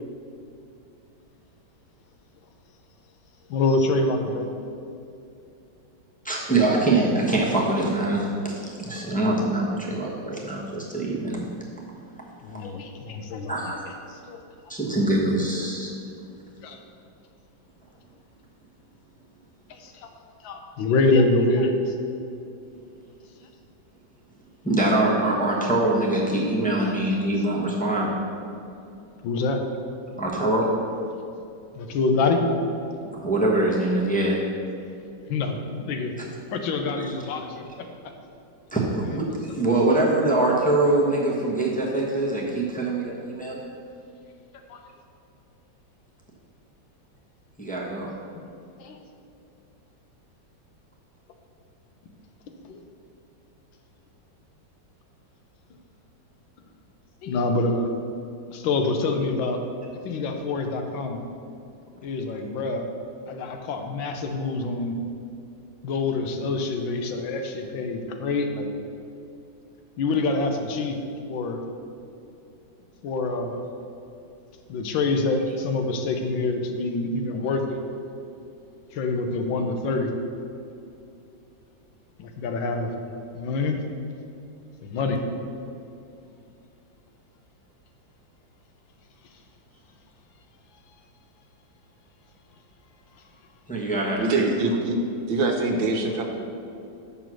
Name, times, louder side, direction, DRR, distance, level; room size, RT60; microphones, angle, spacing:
voice 1, 3.5-4.5 12.4-14.4 16.6-16.8 19.7-20.1 20.4-22.0 26.5-27.0 29.2-29.6 31.7-32.4 35.3-36.1 36.5-37.6 39.9-40.0 44.7-44.8 48.3-48.4 48.8-49.0 52.6-52.8 57.2-57.9 58.5-59.6 60.0-61.2 62.0-62.9 63.3-65.0 65.8-68.7 70.0-71.0 71.3-71.6 73.0-73.6 74.7-77.8 78.9-80.1 82.2-82.9 83.3-83.8 84.8-85.2, left 3 dB, 80° left, 5 dB, 1.5 m, -26 dB
voice 2, 6.2-8.5 8.8-11.4 13.5-13.9 14.7-15.9 24.6-28.1 30.2-30.7 33.1-34.4 37.0-37.1 38.7-43.6 47.6-48.1 93.7-94.7, right 2 dB, 5° left, -5 dB, 0.6 m, -24 dB
voice 3, 94.2-95.0 95.3-96.2, right 3 dB, 75° right, 3 dB, 1.6 m, -24 dB
6.2 x 6.2 x 6.2 m, 2.6 s
omnidirectional pair, 2.1 m